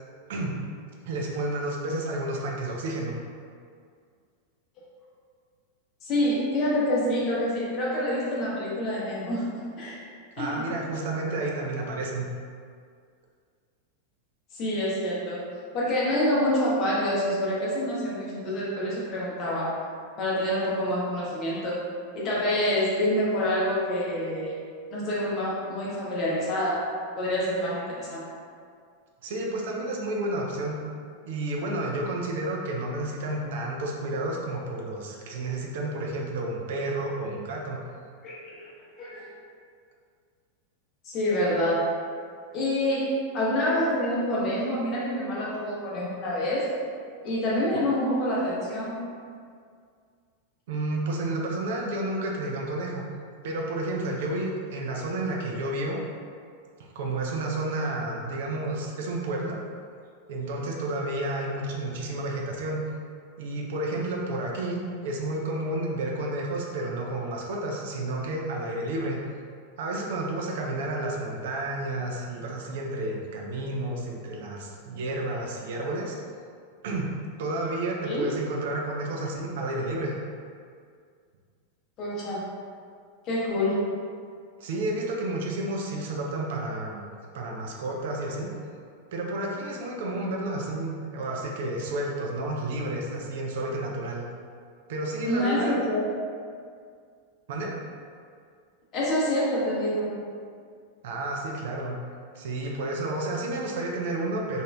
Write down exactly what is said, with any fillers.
les ponen a los peces algunos tanques de oxígeno. Sí, fíjate que sí, creo que sí. Creo que lo he visto en la película de Nemo. Ah, mira, justamente ahí también aparecen. Sí, es cierto. Porque no he ido mucho a párvulos y sobre peces no sé mucho, entonces por eso preguntaba, para tener un poco más conocimiento. Y tal vez irme por algo que no estoy muy, ma- muy familiarizada. Podría ser más interesante. Sí, pues también es muy buena opción. Y bueno, yo considero que no necesitan tantos cuidados como por los que sí necesitan, por ejemplo, un perro o un gato. Sí, ¿verdad? ¿Y alguna vez has tenido un conejo? Mira que mi hermana tuvo un conejo una vez y también me llamó un poco la atención. Mm, pues en lo personal yo nunca he tenido un conejo, pero por ejemplo, yo vi en la zona en la que yo vivo, como es una zona, digamos, es un pueblo, entonces todavía hay mucha, muchísima vegetación. Y por ejemplo, por aquí es muy común ver conejos, pero no como mascotas, sino que al aire libre. A veces cuando tú vas a caminar a las montañas y vas así entre caminos, entre las hierbas y árboles, todavía te ¿Sí? puedes encontrar conejos así al aire libre. Pucha, qué cool. Sí, he visto que muchísimos sí los adoptan para, para mascotas y así, pero por aquí es muy común verlos así, ahora sí que sueltos, ¿no? Libres, así en su hábitat natural. Pero sí, la Mm, eso verdad, es cierto. ¿mande? Eso es cierto, te digo. Ah, sí, claro. Sí, por eso, o sea, sí me gustaría tener uno, pero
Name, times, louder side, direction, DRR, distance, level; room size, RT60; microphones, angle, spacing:
voice 1, 1.1-3.2 10.4-12.3 29.2-30.8 31.3-37.8 50.7-53.0 53.4-56.0 56.9-59.6 60.3-62.8 63.4-69.2 69.8-76.2 76.8-77.1 77.4-80.1 84.6-87.1 87.3-88.5 89.1-94.2 94.9-95.7 97.5-97.8 101.0-102.0 102.4-104.6, right 2 dB, 55° right, -1 dB, 0.4 m, -31 dB
voice 2, 6.0-9.5 9.8-10.0 10.4-10.7 14.5-15.5 15.7-19.8 20.2-21.8 22.1-24.6 24.9-26.9 27.2-28.3 38.2-38.7 39.0-39.3 41.0-41.9 42.5-46.7 47.2-49.0 78.0-78.3 82.0-82.5 83.2-83.8 95.2-96.1 98.9-100.2, left 1 dB, 35° left, -6 dB, 0.8 m, -27 dB
2.9 x 2.5 x 2.3 m, 2.1 s
figure-of-eight pair, 90°, 0 cm